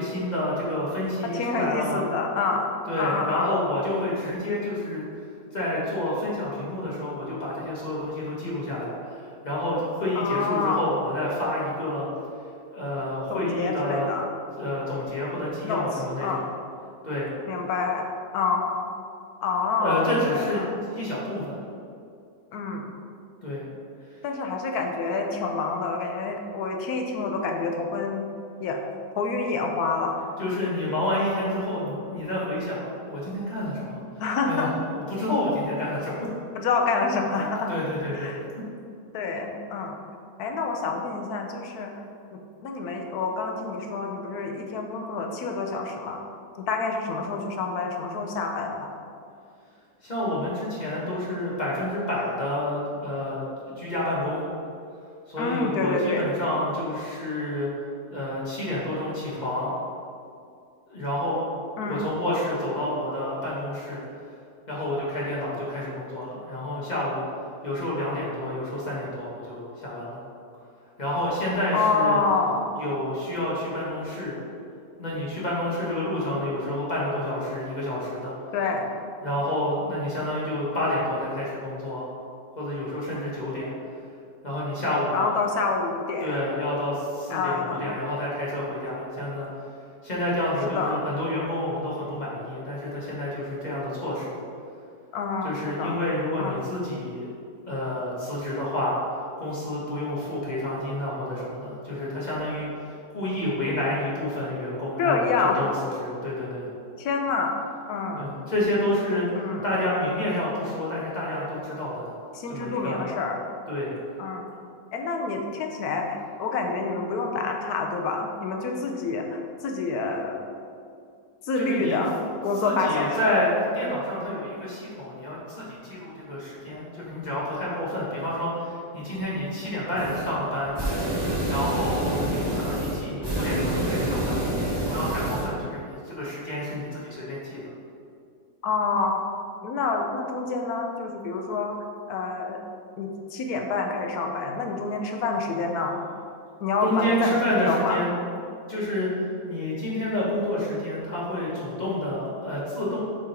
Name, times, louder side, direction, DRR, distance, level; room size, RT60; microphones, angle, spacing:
voice 1, 0.0-2.0 2.9-5.0 5.5-12.1 12.7-14.1 14.6-16.4 17.0-17.3 19.8-21.6 23.4-23.6 30.4-36.1 37.3-38.3 50.0-53.5 53.8-54.5 55.3-57.7 58.1-59.7 60.9-61.4 61.8-64.0 64.7-67.2 67.6-70.2 71.0-72.2 72.8-74.4 75.0-78.4 79.2-82.1 82.6-83.7 84.4-85.3 86.2-89.5 90.0-94.4 95.4-97.3 97.7-99.0 99.4-105.7 106.0-106.7 108.2-109.2 109.6-112.2 112.5-113.0 113.7-114.0 121.6-122.0 122.6-130.8 131.4-137.7 146.8-148.1 148.7-149.1 149.5-153.0, left 1 dB, 30° left, -6 dB, 1.3 m, -29 dB
voice 2, 1.2-3.6 10.1-10.9 13.3-14.3 15.6-15.8 16.2-16.5 17.5-18.1 18.3-18.8 19.4-20.7 22.5-22.9 24.2-28.3 28.6-28.8 29.2-30.2 34.2-34.7 36.5-37.8 38.1-38.4 39.1-40.0 40.4-41.9 42.3-46.2 46.6-48.9 55.4-56.2 61.8-62.1 71.7-72.7 78.5-78.9 85.1-86.3 87.3-87.8 90.7-91.0 95.1-96.0 96.4-96.6 105.0-105.7 107.0-107.6 107.9-108.3 109.3-109.6 112.3-113.4 114.2-114.5 114.9-120.4 121.4-122.2 122.4-123.4 138.6-139.2 139.6-141.8 142.1-142.6 143.0-145.9 146.6-148.0, left 4 dB, 75° left, 3 dB, 1.2 m, -27 dB
sound 1, 130.0-130.3 130.6-135.5, right 1 dB, 25° right, 0.6 m, -27 dB
6.7 x 3.7 x 4.3 m, 2.4 s
omnidirectional pair, 1.7 m